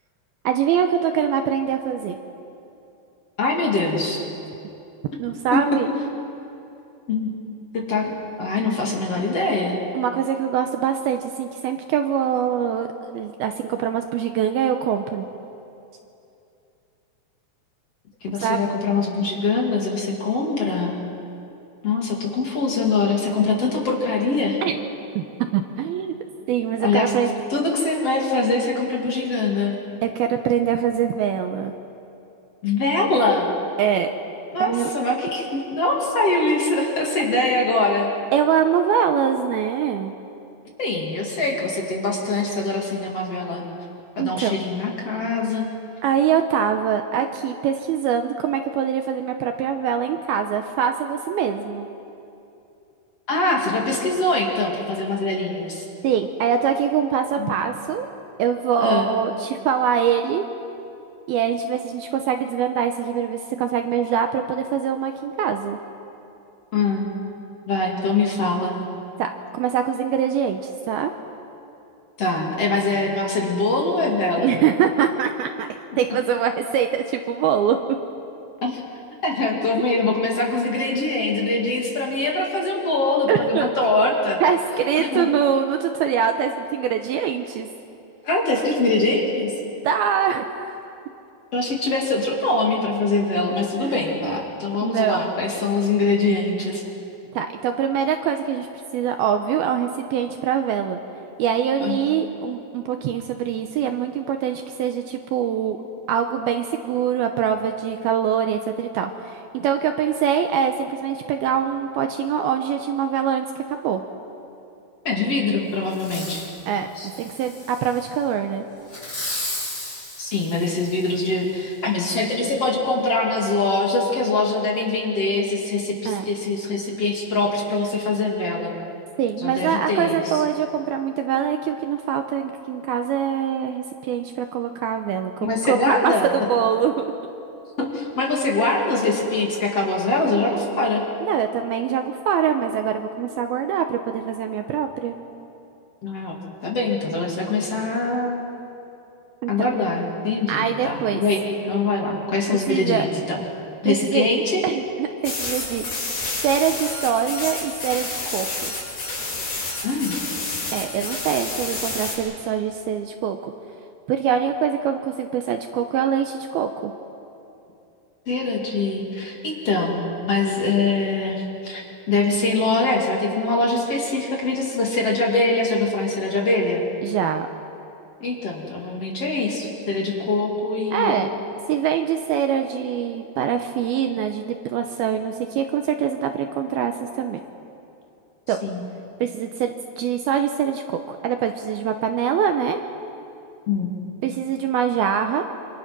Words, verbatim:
Adivinha o que eu tô querendo aprender a fazer? Ai, meu Deus. Não sabe? Hum, Você tá. Ai, não faço a menor ideia. Uma coisa que eu gosto bastante, assim, que sempre que eu vou, assim, comprar umas bugiganga, eu compro, Que você vai sabe? comprar umas bugigangas e você compra. Nossa, eu tô confusa agora. Você compra tanta porcaria. Sim, mas eu quero, Aliás, apre- tudo que você vai fazer, você compra bugiganga. eu quero aprender a fazer vela. Vela? É, a minha- Nossa, mas que, que... de onde saiu isso, essa ideia agora? eu amo velas, né? Sim, eu sei que você tem bastante, você adora acender uma vela pra dar um Então, cheirinho na casa. aí eu tava aqui pesquisando como é que eu poderia fazer minha própria vela em casa. Faça você mesmo. Ah, você já pesquisou então pra fazer umas velinhas. Sim, aí eu tô aqui com um passo a passo. Eu Ah, vou te falar ele e aí a gente vê se a gente consegue desvendar isso aqui pra ver se você consegue me ajudar pra eu poder fazer uma aqui em casa. hum, vai, então me fala. Tá, começar com os ingredientes, tá? Tá, é, mas é massa de bolo ou é vela? Tem que fazer uma receita tipo bolo. É, tô vendo, vou começar com os ingredientes. Ingredientes pra mim é pra fazer um bolo, pra fazer uma torta. Tá escrito no, no tutorial, tá escrito ingredientes. Ah, tá escrito ingredientes? Tá. Eu achei que tivesse outro nome pra fazer vela, mas tudo bem, tá. Então vamos lá, Não. quais são os ingredientes? Tá, então a primeira coisa que a gente precisa, óbvio, é um recipiente para vela. E aí eu li um, um pouquinho sobre isso e é muito importante que seja, tipo, algo bem seguro, a prova de calor e etc e tal. Então o que eu pensei é simplesmente pegar um potinho onde já tinha uma vela antes que acabou. É de vidro, provavelmente. É, mas tem que ser a prova de calor, né? Sim, mas esses vidros de. Ah, mas isso aí você pode comprar nas lojas, porque as lojas já devem vender esses, recip- É. esses recipientes próprios para você fazer vela. Sim, Já mas deve a, a ter coisa boa eles. de eu comprar muita vela é que o que não falta aqui em casa é recipiente para colocar a vela, como Mas você comprar a massa do guarda? bolo. Mas você guarda os recipientes que acabam as velas? Eu jogo fora. Não, eu também jogo fora, mas agora eu vou começar a guardar para poder fazer a minha própria. Ah, tá bem, então agora você vai começar a Então, guardar. aí Entendi. Tá. E depois aí? Então vai lá. Quais são os precisa ingredientes, então? precisa Recipiente? precisa de cera de soja e cera de coco. É, eu não sei se eu vou encontrar cera de soja e cera de coco, porque a única coisa que eu consigo pensar de coco é o leite de coco. Cera de. Então, mas é, deve ser em loja. É, você vai ter que ir numa loja específica que vende cera de abelha. Você já ouviu falar em cera de abelha? Já. Então, provavelmente é isso. Cera de coco É, e. se vem de cera de parafina, de depilação e não sei o que, com certeza dá pra encontrar essas também. Então, Sim. precisa de, cera de só de cera de coco. Aí depois precisa de uma panela, né? Hum. Precisa de uma jarra.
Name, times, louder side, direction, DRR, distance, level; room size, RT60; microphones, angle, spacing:
voice 1, 0.5-2.2 5.2-5.9 9.9-12.9 13.1-15.3 18.4-18.7 24.6-24.8 25.2-25.3 25.5-26.1 26.5-27.3 30.0-31.7 33.8-34.1 34.6-34.9 38.3-40.1 44.2-44.6 46.0-51.9 56.0-58.1 58.4-60.4 61.3-65.8 69.2-70.6 70.9-71.1 74.4-75.7 76.0-77.8 83.3-83.7 84.4-87.7 89.8-90.8 93.8-94.4 94.8-95.2 97.3-98.7 98.9-101.0 101.4-105.8 106.1-114.0 116.7-116.9 117.2-118.6 126.1-126.3 129.2-137.1 141.2-145.2 149.4-149.7 150.5-151.2 152.5-153.1 153.8-154.3 154.6-155.8 156.4-158.7 160.7-163.5 164.1-166.9 177.0-177.5 180.9-181.3 181.7-187.4 188.5-188.6 189.2-192.8 194.2-195.4, right 8 dB, 75° right, 6 dB, 2.5 m, -23 dB
voice 2, 3.4-4.2 5.5-5.6 7.1-7.3 7.7-8.1 8.4-9.8 18.2-21.0 21.8-24.6 26.8-27.1 27.5-29.8 32.6-33.5 34.5-38.1 40.8-43.6 44.2-45.7 53.3-55.8 57.4-57.5 58.8-59.1 66.7-67.1 67.7-68.8 72.2-74.5 78.6-78.8 79.2-84.4 85.0-85.3 88.2-89.5 91.5-96.8 101.8-102.0 115.0-116.5 117.0-117.1 120.2-128.7 129.4-130.4 135.4-136.3 137.8-141.0 146.0-146.4 146.6-148.5 149.5-153.4 153.8-154.6 159.8-160.2 168.3-171.8 172.1-176.8 178.2-181.2 188.6-188.8 193.7-193.9, left 3 dB, 40° left, -1 dB, 3.0 m, -23 dB
Fireworks, 115.9-116.5 117.1-118.1 118.9-121.3 121.8-121.9, left 1 dB, 15° left, 5.8 m, -34 dB
sound 1, 155.2-162.2, left 3 dB, 65° left, 6.4 m, -29 dB
27.5 x 26.5 x 6.1 m, 2.8 s
omnidirectional pair, 5.0 m